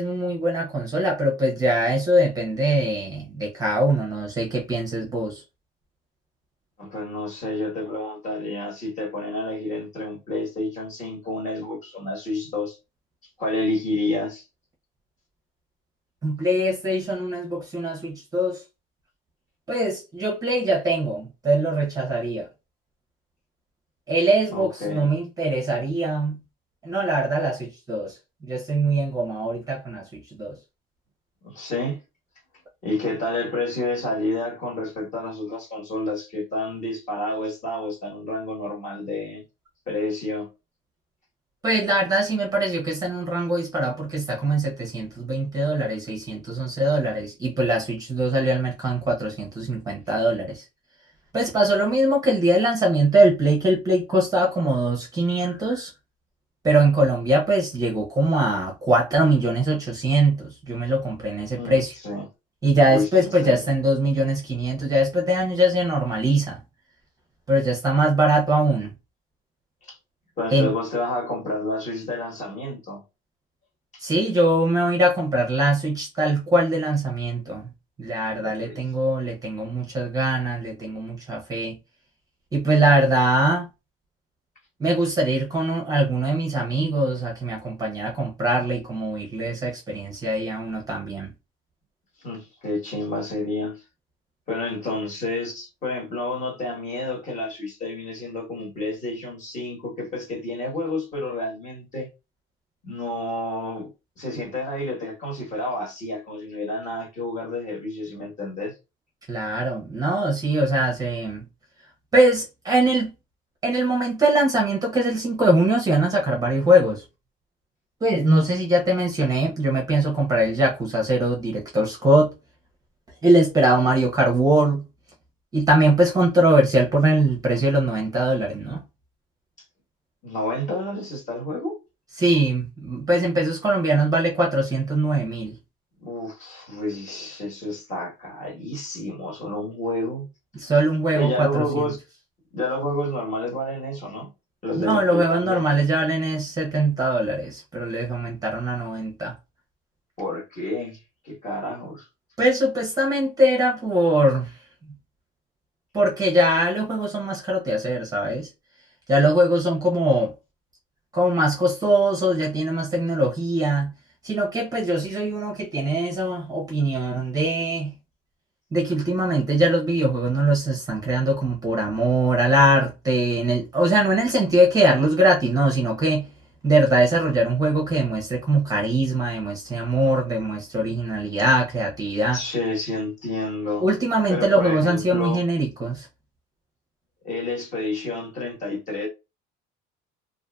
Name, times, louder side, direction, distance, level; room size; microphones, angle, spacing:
voice 1, 0.0-5.4 16.2-18.6 19.7-22.5 24.1-26.4 26.8-28.2 28.4-30.5 41.6-50.6 51.3-55.9 56.6-61.9 62.6-66.6 67.5-68.9 70.5-70.7 74.0-77.7 78.0-81.8 82.5-83.6 84.8-91.3 109.3-111.4 112.1-113.1 113.6-117.0 118.0-122.3 123.2-124.8 125.5-128.8 132.2-135.5 140.6-141.7 144.8-149.3 152.4-154.5 155.9-158.5 159.1-160.3 161.1-163.9 164.2-167.9 168.7-176.3 176.6-182.4 183.8-186.1, right 1 dB, 20° right, 0.6 m, -22 dB
voice 2, 6.8-12.8 13.4-14.4 24.5-25.1 31.4-32.0 32.8-39.4 39.9-40.5 61.5-62.2 62.9-63.6 69.8-70.0 70.4-73.0 78.3-78.8 92.2-93.8 94.5-102.1 102.8-103.9 104.2-108.7 130.2-131.8 136.0-140.3 141.1-142.0 142.5-144.3 144.6-145.7 150.2-152.1 182.3-183.9 184.3-185.4 187.2-189.1, left 2 dB, 35° left, 1.3 m, -29 dB
2.5 x 2.5 x 2.3 m
cardioid pair, 150°, 21 cm